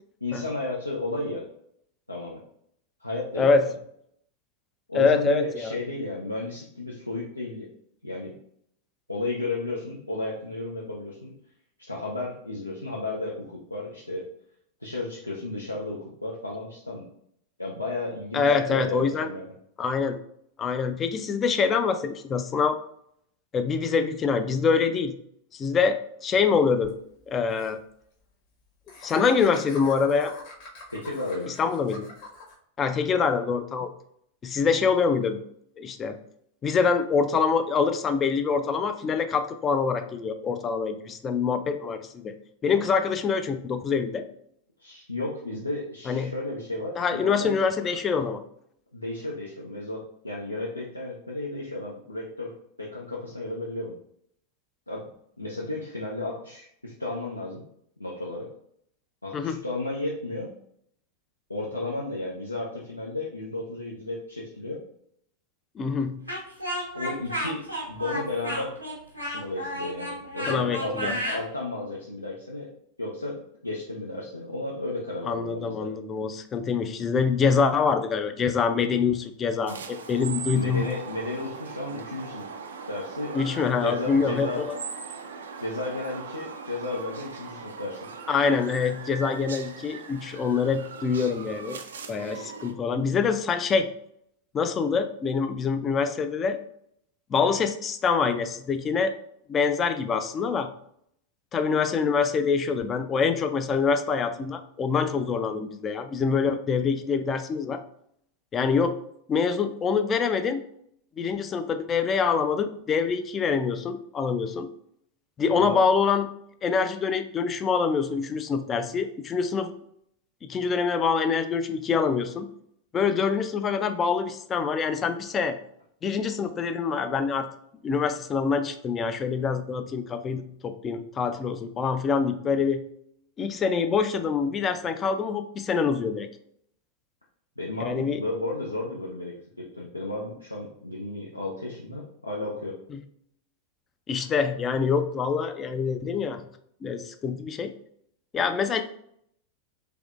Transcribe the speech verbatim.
İnsan hayatı olayı tamam. Hayat evet. Evet evet ya. Şey değil yani mühendislik gibi soyut değil. Yani olayı görebiliyorsun, olay hakkında yorum yapabiliyorsun. İşte haber izliyorsun, haberde hukuk var. İşte dışarı çıkıyorsun, dışarıda hukuk var falan fistan. Ya bayağı ilginç bir Evet evet o yüzden yani. aynen aynen. Peki sizde şeyden bahsetmiştiniz sınav e, bir vize bir final. Bizde öyle değil. Sizde şey mi oluyordu? Ee, sen hangi üniversiteydin bu arada ya? Tekirdağ. İstanbul'da mıydın? Ha, Tekirdağ'dan doğru tamam. Sizde şey oluyor muydu? İşte vizeden ortalama alırsan belli bir ortalama finale katkı puan olarak geliyor ortalamaya gibisinden bir muhabbet mi var sizde? Benim kız arkadaşım da öyle çünkü dokuz Eylül'de. Yok bizde hani, şöyle bir şey var. Daha üniversite üniversite değişiyor o zaman. Değişiyor değişiyor. Mezun yani yönetmekten yönetmeliği değişiyor adam. Rektör dekan kafasına göre belirliyor mu? Mesela diyor ki finalde altmış üstü alman lazım not olarak. altmış üstü alman yetmiyor. Ortalaman da yani vize artı finalde yüzde otuza yüzde yetmiş etkiliyor. Hı hı. O iki dolu beraber yani. Alttan mı alacaksın bir dahaki sene yoksa geçtin mi dersi? Ona öyle karar Anladım anladım. O sıkıntıymış. Sizde bir ceza vardı galiba. Ceza, medeni usul, ceza. Hep benim duyduğum. Medeni, medeni usul şu an üçüncü sınıf dersi. Üç mü? Ha, ceza, bilmiyorum. Ceza, hep ceza genel iki, ceza öğretmen üçüncü sınıf dersi. Aynen evet. Ceza genel iki, üç onları hep duyuyorum yani. Bayağı sıkıntı olan. Bizde de şey nasıldı? Benim bizim üniversitede de bağlı ses sistem var yine. Sizdekine benzer gibi aslında da. Tabii üniversite üniversiteye değişiyordur. Ben o en çok mesela üniversite hayatımda ondan çok zorlandım bizde ya. Bizim böyle devre iki diye bir dersimiz var. Yani yok mezun onu veremedin. Birinci sınıfta devreyi alamadın. Devre ikiyi veremiyorsun, alamıyorsun. Ona bağlı olan enerji dönüşümü alamıyorsun. Üçüncü sınıf dersi. Üçüncü sınıf ikinci dönemine bağlı enerji dönüşümü ikiyi alamıyorsun. Böyle dördüncü sınıfa kadar bağlı bir sistem var. Yani sen bir sene birinci sınıfta dedim var ben artık üniversite sınavından çıktım ya şöyle biraz dağıtayım kafayı toplayayım tatil olsun falan filan deyip böyle bir ilk seneyi boşladım bir dersten kaldım hop bir senen uzuyor direkt. Benim yani abim bir... bu arada zor bir bölüm elektrik elektronik. Benim abim şu an yirmi altı yaşında hala okuyor. İşte yani yok valla yani dedim ya sıkıntı bir şey. Ya mesela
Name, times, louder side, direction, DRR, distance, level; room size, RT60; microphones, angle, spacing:
voice 1, 0.2-1.4 2.1-2.4 3.0-3.7 4.9-7.7 8.0-8.3 9.1-11.3 11.8-14.2 14.8-17.1 17.6-19.4 30.9-31.5 44.8-47.6 48.9-52.5 52.8-54.0 54.9-55.1 55.4-57.6 58.0-58.5 59.2-60.5 61.5-64.8 66.9-68.7 69.2-72.7 73.0-75.8 79.7-79.8 80.5-82.5 82.9-83.4 83.8-84.6 85.6-88.0 115.5-115.8 137.6-142.7, left 2 dB, 85° left, -4 dB, 0.5 m, -33 dB
voice 2, 4.9-5.7 18.3-19.3 19.8-20.2 20.6-22.8 23.5-25.1 25.5-26.9 27.3-27.8 29.0-30.3 31.5-32.1 32.8-33.9 34.4-35.4 35.8-36.2 36.6-42.3 42.6-44.2 46.1-46.3 47.0-48.4 59.3-59.6 65.8-66.2 70.5-71.1 75.3-80.9 83.3-84.8 88.3-91.8 92.1-93.9 94.5-96.6 97.3-99.1 99.5-100.7 101.5-107.8 108.5-109.0 109.3-110.6 111.2-114.7 115.4-116.3 116.6-119.7 120.5-122.5 122.9-125.6 126.0-127.5 127.8-132.8 133.4-136.3 137.8-138.2 142.9-143.0 144.1-146.4 146.8-147.7 148.3-148.8, left 5 dB, 25° left, 9 dB, 0.4 m, -25 dB
Laughter, 26.8-26.9 27.2-27.3 27.5-27.7 28.9-32.5, left 2 dB, 50° left, 1.3 m, -44 dB
Speech, 66.3-71.4, equal, 90° right, 1.0 m, -32 dB
sound 1, 79.7-92.7, right 5 dB, 65° right, 0.4 m, -40 dB
3.4 x 3.2 x 2.4 m, 0.69 s
figure-of-eight pair, 90°, 0 cm